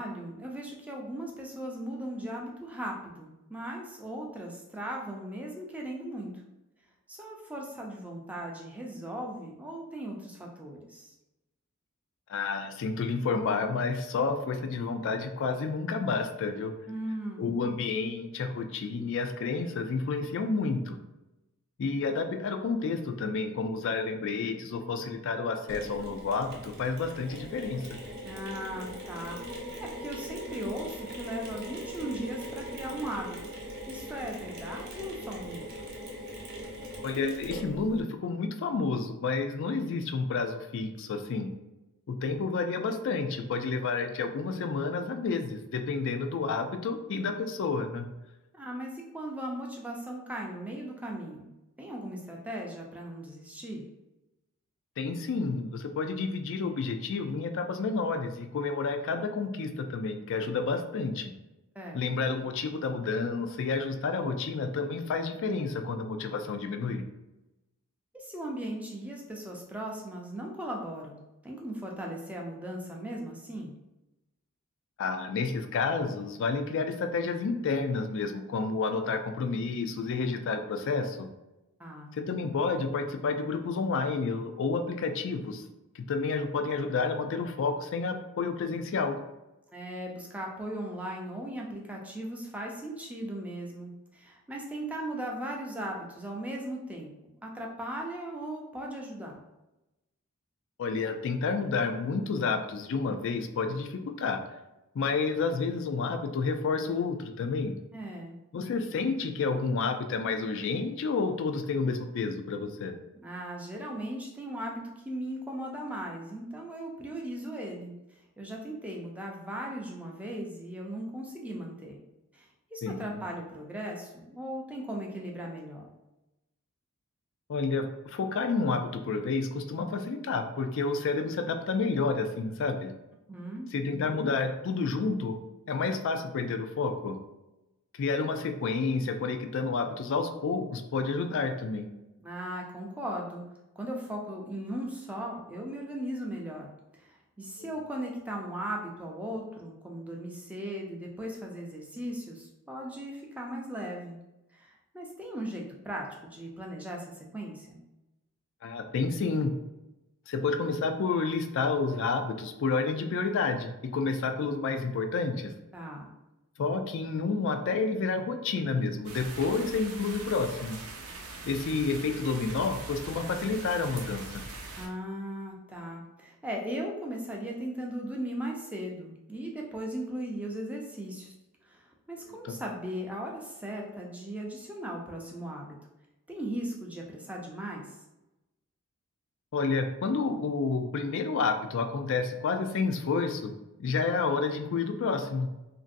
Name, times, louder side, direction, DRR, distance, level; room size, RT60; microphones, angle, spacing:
voice 1, 0.0-6.4 7.1-11.1 16.9-17.5 28.2-29.4 29.8-33.4 33.9-35.6 48.5-51.5 51.8-53.9 61.8-62.0 68.1-73.7 81.8-82.1 89.7-97.1 97.4-99.4 107.9-108.4 113.2-117.9 118.4-122.0 122.3-125.9 133.3-133.7 142.2-143.4 143.8-146.7 147.0-154.2 154.5-157.8 165.7-166.1 174.7-181.3 181.6-185.8 186.3-188.0, right 1 dB, 5° right, -1 dB, 0.4 m, -38 dB
voice 2, 12.3-16.7 17.4-21.0 21.8-28.0 37.0-41.5 42.1-48.1 55.0-61.3 61.9-67.0 75.0-81.3 82.1-85.6 86.1-89.2 100.8-104.4 104.9-107.7 108.5-112.9 122.8-123.2 127.5-132.9 133.7-135.4 135.7-137.2 138.0-141.9 158.6-159.5 160.3-165.5 166.6-170.8 171.4-174.4 182.4-182.5 189.5-193.5 193.8-195.5, left 4 dB, 60° left, 7 dB, 0.3 m, -30 dB
Mechanisms, 25.7-38.0, equal, 45° right, 0.7 m, -41 dB
sound 1, 169.0-174.9, right 3 dB, 80° right, 0.5 m, -42 dB
3.0 x 2.6 x 2.5 m, 0.97 s
head